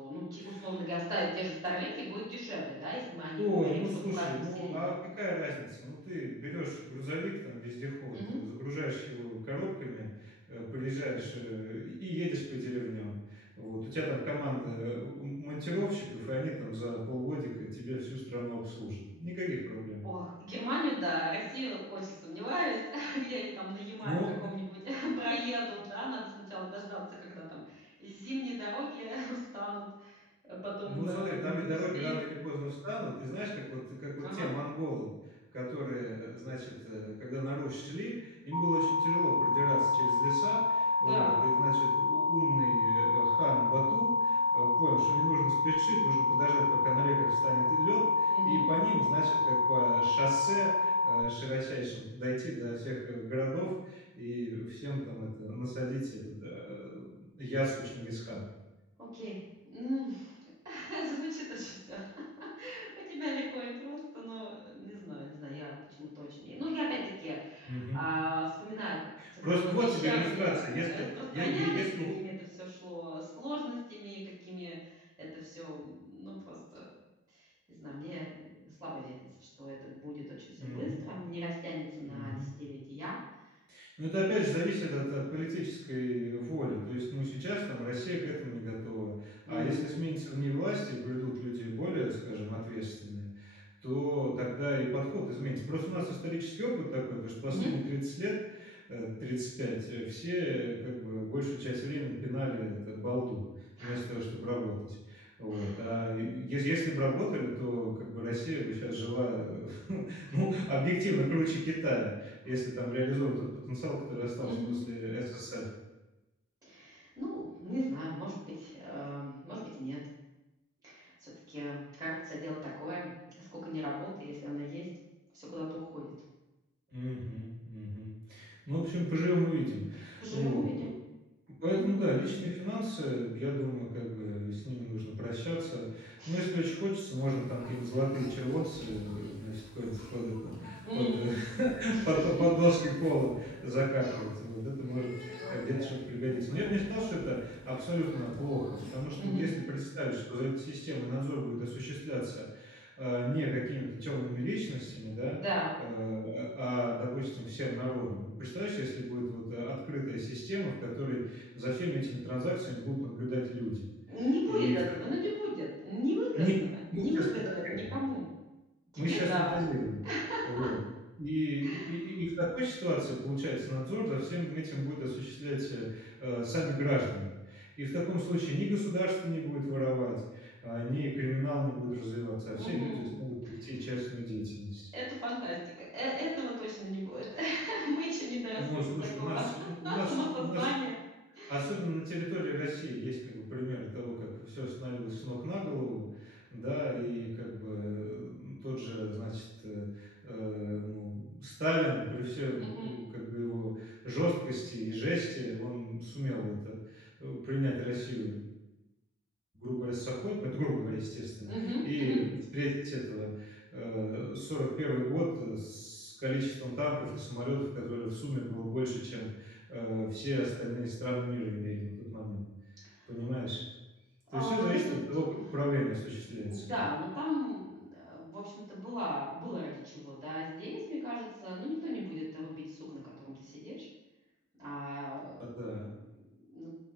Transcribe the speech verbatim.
Ну, типа, условно говоря, ставить те же Starlink будет дешевле, да, если мы они Ой, говорим, ну что по слушай, каждому ну а поселению? какая разница? Ну ты берешь грузовик, там, вездеход, Мгм. загружаешь его коробками, э, приезжаешь, э, и едешь по деревням. Вот. У тебя там команда м монтировщиков, и они там за полгодика тебе всю страну обслужат. Никаких проблем. Ох, Германию, да, Россию очень сомневаюсь, где они там на Ямале Ну каком-нибудь проедут, да. Надо сначала дождаться, когда там зимние дороги встанут, э, потом, Ну, смотри, э, там ведь не дороги рано успеем. или поздно встанут. И знаешь, как вот как вот те Ага. монголы, которые, э, значит, э, когда на Русь шли, им было очень тяжело продираться через леса. Вот. Да. И, значит, у умный, э, хан Бату, э, понял, что не нужно спешить, нужно подождать, пока на реках встанет лед, и Мгм. по ним, значит, как по шоссе, э, широчайшим дойти до всех, э, городов и всем там это насадить этот, э, ясу Чингисхана. Окей. М, звучит очень всё у тебя легко и просто, но, э, не знаю не знаю, я почему-то очень не Ну, я опять-таки, Мгм. а, вспоминаю, как с Просто какими вот тебе вещами иллюстрация. Если е е распространялись, с если у какими это всё шло сложностями, какими это всё, ну, просто, не знаю, мне, м, слабо верится, что это будет очень всё Мгм. быстро, не растянется на Мгм. десятилетия. Ну, это опять же зависит от от политической воли. То есть, ну, сейчас там Россия к этому не готова. А если Мгм. сменится в ней власть и придут люди более, скажем, ответственные, то тогда и подход изменится. Просто у нас исторический опыт такой, то что Мгм. последние тридцать лет, э, тридцать пять, э, все как бы большую часть времени пинали это балду, вместо того, чтоб работать. Вот. А ес если б работали, то как бы Россия бы щас жила, ну, объективно круче Китая, если там реализовывать тот потенциал, который остался Мгм. после СССР. Ну, не знаю, может быть, э, может быть, и нет. Всё-таки коррупция- дело такое. Скока ни работай, если она есть, всё куда-то уходит. Мгм, мгм. Ну, в общем, поживем- увидим. Поживем- Вот. увидим. Поэтому Мгм. да, личные финансы, я думаю, как бы с ними нужно прощаться. Но если очень хочется, можно там какие-нибудь золотые червонцы, э, значит, куда-нибудь под это, под М. под под доски пола закапывать. Вот это может, э, где-то что-то пригодится. Но я бы не сказал, что это абсолютно плохо, потому что вот Мгм. если представить, что за этой системой надзор будет осуществляться, а, не какими-то темными личностями, да, Да. э, а, допустим, всем народом. Вот представляешь, если будет вот открытая система, в которой за всеми этими транзакциями будут наблюдать люди. Не будет И в ко этого, ну, не будет. Не, Невыгодно мы щас невыгодно это фантазируем. никому. Мы Тебе- щас да. фантазируем. Вот. И и и и в такой ситуации, получается, надзор за всем этим будет осуществлять, э, э, сами граждане. И в таком случае ни государство не будет воровать, а, ни криминал не будет развиваться, а все люди Мгм. смогут вести частную деятельность. Это фантастика. Э этого точно не будет. Мы еще не Ну, доросли до слушай, у такого нас у у нас у нас, самосознания. особенно на территории России, есть как бы примеры того, как всё становилось с ног на голову, да. И как бы, э, тот же, значит, э, э, ну, Сталин при всей, Мгм. м, как бы его жесткости и жести, он сумел это, э, принять Россию грубо говоря, с охоты, ну, это грубо говоря, естественно, Мгм, мгм. и встретить этого, э, сорок первый год с количеством танков и самолетов, которые в сумме было больше, чем, э, все остальные страны мира имели на тот момент. Понимаешь? То есть всё А, зависит от насчет того, как управление осуществляется. Да, но там, э, в общем-то, была было ради чего. Да, здесь, мне кажется, ну, никто не будет рубить сук, на котором ты сидишь. А, А, да. м, ну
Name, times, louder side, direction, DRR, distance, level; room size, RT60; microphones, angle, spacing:
voice 1, 0.0-3.8 4.1-4.9 8.1-8.4 20.0-32.2 34.2-34.5 41.0-41.4 48.3-48.7 59.0-59.4 59.7-60.4 60.6-62.1 62.4-69.0 69.3-71.9 72.2-72.3 72.6-76.8 77.3-78.3 78.8-79.1 79.6-83.2 89.4-90.0 97.5-97.7 103.8-104.0 105.5-105.8 114.4-114.8 116.6-120.0 120.8-123.1 123.4-124.9 125.3-126.1 130.2-130.9 131.7-132.1 136.2-136.4 140.8-141.3 142.1-142.2 149.2-149.6 155.3-155.8 164.1-168.2 168.9-169.6 170.0-170.7 171.6-172.0 182.5-183.1 183.4-183.5 184.9-188.9 189.2-190.9 191.3-191.5 202.6-203.0 211.5-212.2 224.3-224.9 225.3-225.4 226.5-233.9 234.6-235.8 236.5-236.7, equal, 20° right, -9 dB, 0.9 m, -37 dB
voice 2, 3.4-20.0 24.0-24.3 30.8-35.1 35.5-58.4 67.7-68.0 69.2-71.0 71.3-72.1 80.6-81.0 82.1-82.5 83.7-103.4 103.8-115.6 126.9-130.9 131.6-155.4 155.8-163.9 164.5-164.8 166.3-166.5 166.9-167.9 169.0-170.0 170.4-170.8 171.2-183.3 183.6-184.9 188.6-189.4 189.6-190.6 191.5-208.4 209.5-211.5 211.8-222.4 223.1-223.6 224.3-225.2 225.5-226.6 235.4-235.9, equal, 45° right, -5 dB, 1.0 m, -35 dB
sound 1, 38.5-51.2, left 4 dB, 70° left, 0.4 m, -28 dB
sound 2, 137.1-149.0, left 1 dB, 45° left, 0.7 m, -48 dB
3.7 x 2.4 x 2.3 m, 1.0 s
head